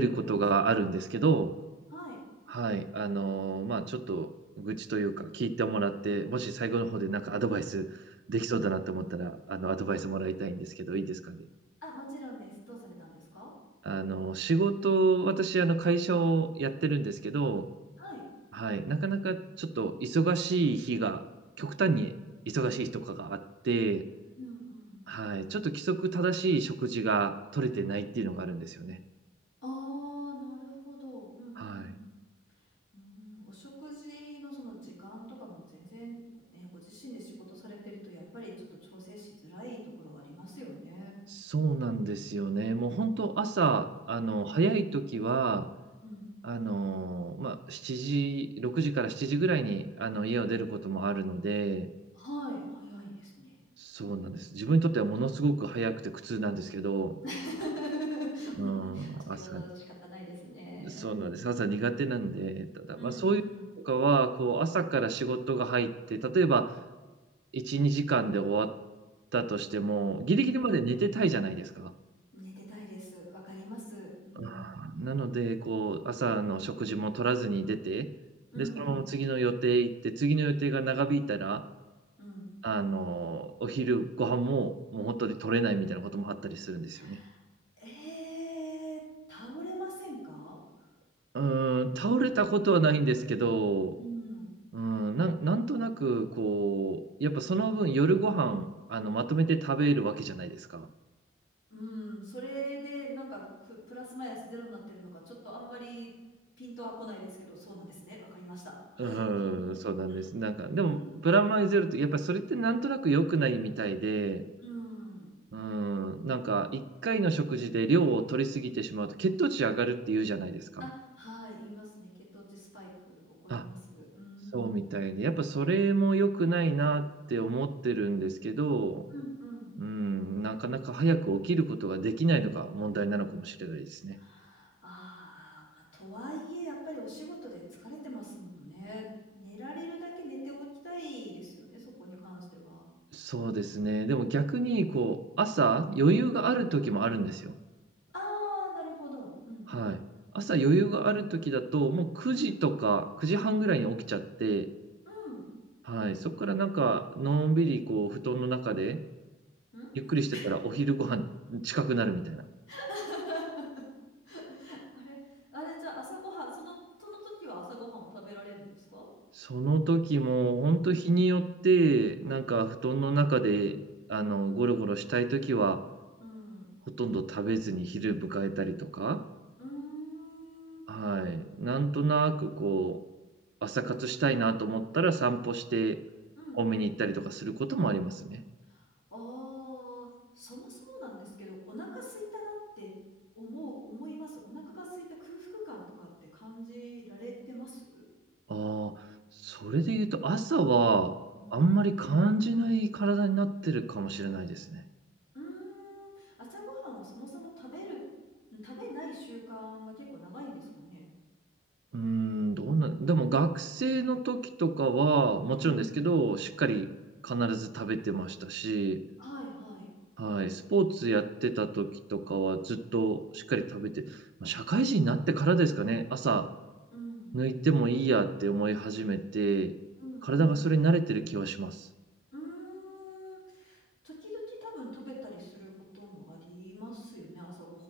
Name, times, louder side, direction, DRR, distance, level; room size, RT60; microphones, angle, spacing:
voice 1, 0.0-1.5 2.5-4.3 4.6-7.9 8.3-11.5 13.8-17.7 18.5-21.2 21.6-22.1 22.5-24.0 25.1-29.0 31.6-31.9 41.3-45.7 46.4-51.9 53.8-57.2 58.6-59.6 60.8-63.4 63.8-66.7 67.5-68.7 69.3-71.9 74.4-78.1 78.6-81.6 82.6-87.2 91.3-94.0 94.7-100.9 109.0-114.4 115.5-120.6 123.5-123.6 124.5-129.1 129.8-134.2 143.1-147.6 149.7-150.0 150.3-154.7 155.8-159.0 160.0-162.4 169.4-173.8 174.1-175.8 177.0-179.2 180.9-183.0 183.6-186.0 186.5-188.4 198.5-199.0 199.4-201.2 201.5-204.8 211.9-216.9 217.2-219.0 220.2-226.5 227.3-229.7 230.2-231.9, right 4 dB, 60° right, 8 dB, 0.4 m, -29 dB
voice 2, 1.9-2.2 8.5-8.8 11.8-13.5 18.0-18.2 24.4-25.0 29.6-32.1 32.9-36.2 36.5-41.1 44.4-44.7 46.0-46.3 52.1-53.6 57.2-61.6 63.0-63.7 70.5-70.8 72.3-74.8 78.5-79.0 82.2-82.5 86.9-87.4 87.8-90.6 94.0-94.5 101.7-106.1 106.6-109.2 109.5-109.7 110.1-110.2 110.9-111.1 114.6-115.4 120.8-124.7 129.1-129.8 134.2-142.9 146.3-146.5 148.1-149.9 152.3-152.5 155.1-155.6 159.7-160.5 162.7-163.9 164.3-165.2 165.5-169.1 176.2-176.8 179.6-180.8 186.4-186.9 188.7-188.8 189.1-192.9 193.3-198.1 201.4-201.6 205.3-208.0 208.5-211.1 215.6-215.9 219.2-219.9 226.9-227.3 230.0-230.6 232.3-237.8, equal, 75° left, -5 dB, 3.0 m, -43 dB
10.5 x 6.4 x 4.3 m, 1.2 s
head